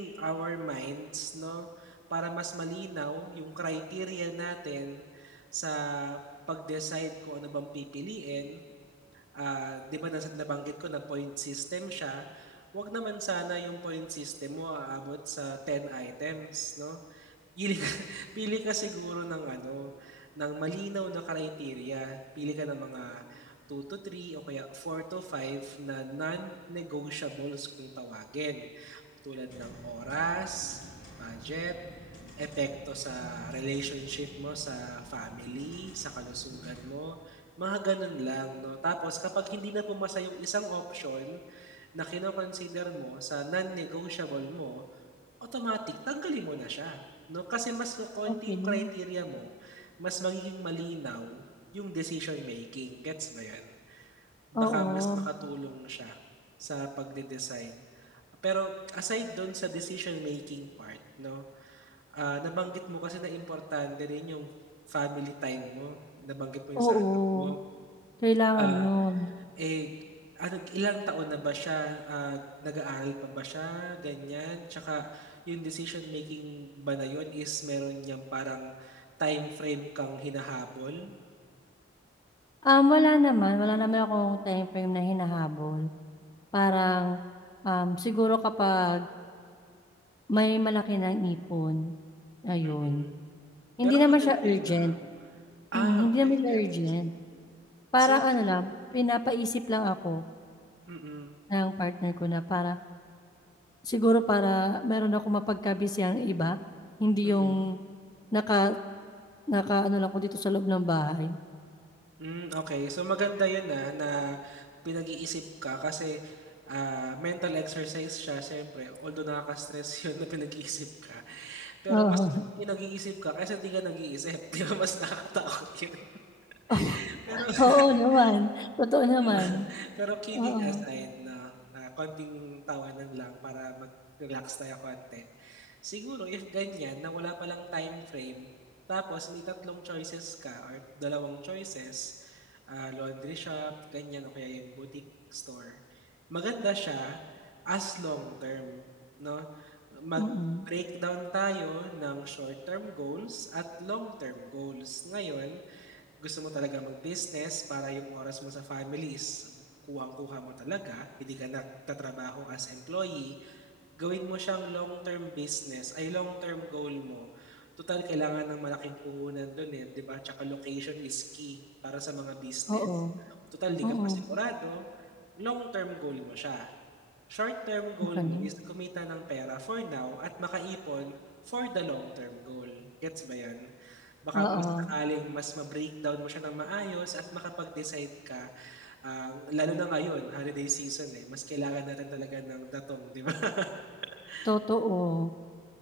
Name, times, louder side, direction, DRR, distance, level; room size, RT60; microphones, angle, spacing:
voice 1, 0.0-6.2 6.5-8.6 9.1-30.8 31.2-44.8 45.5-47.0 47.3-51.4 51.7-54.2 54.5-56.2 56.6-64.5 64.9-67.0 67.3-67.6 68.5-70.0 70.4-81.2 92.6-93.2 93.8-94.9 95.7-96.6 98.0-98.7 100.9-101.4 107.2-107.7 112.2-122.2 122.6-126.0 126.7-127.9 128.1-128.3 129.2-133.9 134.2-138.5 138.9-145.0 145.3-148.9 149.2-150.3 150.7-159.5 159.9-163.7 164.0-172.9 173.3-173.4 173.6-175.1 175.4-176.7 177.3-181.1 181.4-193.7 194.2-194.5, right 4 dB, 60° right, 2 dB, 0.9 m, -36 dB
sound 1, 29.5-36.9, right 1 dB, 45° left, 5.2 m, -49 dB
voice 2, 48.5-48.9 54.5-55.3 66.8-67.5 68.2-69.3 82.6-85.9 86.5-87.2 87.6-89.1 90.3-91.9 92.4-93.1 93.8-95.0 95.7-97.1 97.9-100.2 101.5-102.8 103.8-106.6 107.0-107.8 108.3-108.8 109.5-111.4 121.9-122.3 126.7-127.0 127.3-129.6 130.3-130.8 150.2-150.6 172.7-173.2 173.8-174.2 178.2-178.5 184.3-184.9 194.5-195.3, left 1 dB, 20° left, 10 dB, 0.6 m, -26 dB
23.5 x 15.0 x 7.8 m, 2.3 s
head